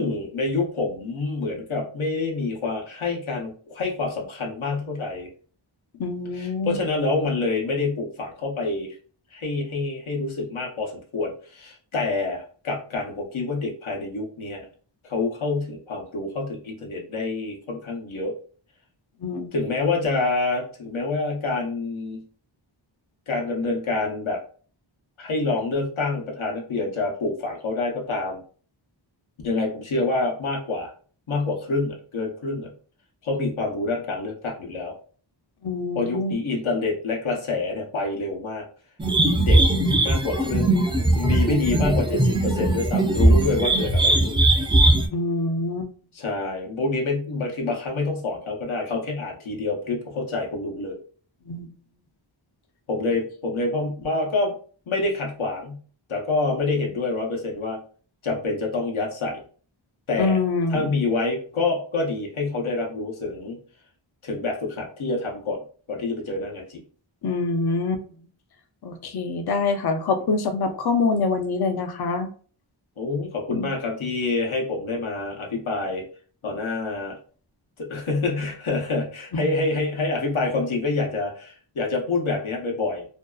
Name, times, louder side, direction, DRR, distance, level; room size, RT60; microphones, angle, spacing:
voice 1, 0.0-5.3 6.3-9.0 9.3-14.7 15.0-18.3 19.5-22.2 23.3-24.4 25.2-28.4 29.4-30.9 31.3-32.7 33.2-34.9 35.9-38.7 39.4-39.6 40.0-40.8 41.1-44.4 46.1-51.0 52.9-54.5 54.9-55.8 56.1-57.8 58.2-59.4 60.1-60.4 60.7-63.6 64.2-66.8 73.0-76.1 76.4-77.2 77.8-83.1, left 3 dB, 80° left, 0 dB, 0.8 m, -27 dB
voice 2, 6.0-6.8 19.2-19.5 35.6-36.3 45.1-45.9 51.5-51.7 60.2-60.9 67.2-68.0 68.8-72.3 73.5-73.7, left 3 dB, 55° left, 7 dB, 0.5 m, -25 dB
sound 1, 39.0-45.1, right 2 dB, 10° right, 0.3 m, -19 dB
2.6 x 2.3 x 2.2 m, 0.42 s
wide cardioid pair, 75°, 48 cm